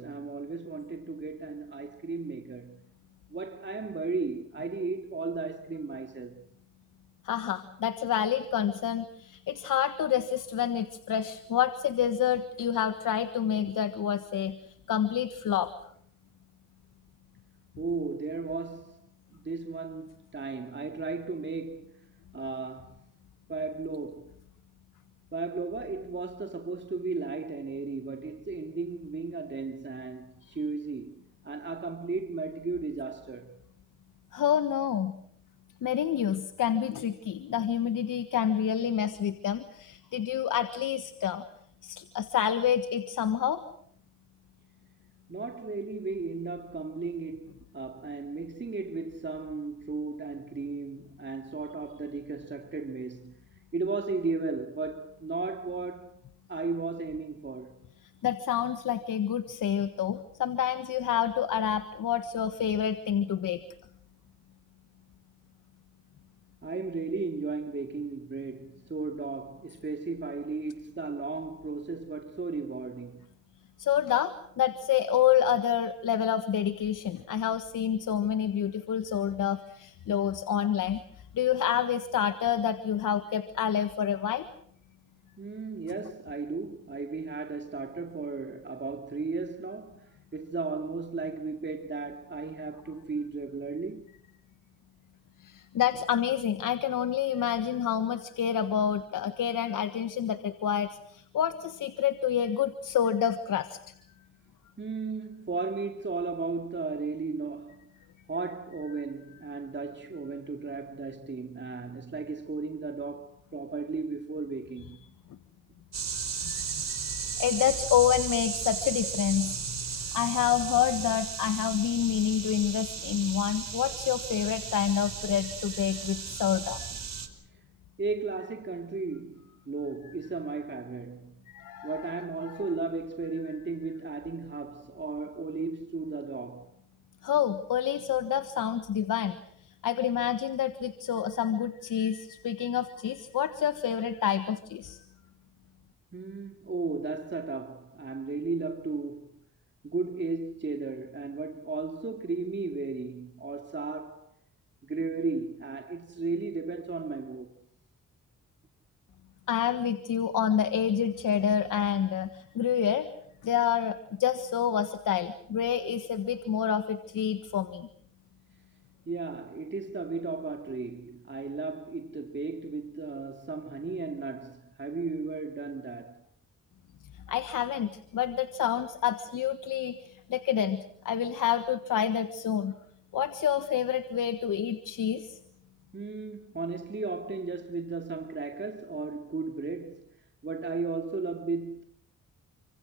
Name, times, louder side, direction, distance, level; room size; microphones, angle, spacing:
voice 1, 0.0-2.8 3.3-6.5 17.8-19.1 19.3-22.1 22.3-23.1 23.5-24.4 25.3-33.6 45.3-53.4 53.7-56.2 56.5-57.9 66.6-73.3 85.4-94.1 104.8-107.9 108.3-115.0 127.5-127.6 128.0-131.4 131.8-136.7 146.1-149.4 149.8-154.3 154.8-157.7 169.1-176.2 185.9-190.2 190.4-191.8, right 4 dB, 35° right, 2.3 m, -35 dB
voice 2, 7.2-15.7 34.3-35.2 35.8-41.4 41.8-43.6 58.2-63.6 73.8-84.5 95.4-103.9 116.1-126.9 131.5-132.0 137.2-145.0 159.5-163.1 163.4-167.9 177.1-182.7 183.1-185.4, left 9 dB, 80° left, 1.5 m, -28 dB
sound 1, 115.9-127.3, right 6 dB, 55° right, 4.9 m, -35 dB
29.5 x 25.5 x 6.4 m
cardioid pair, 65°, 32 cm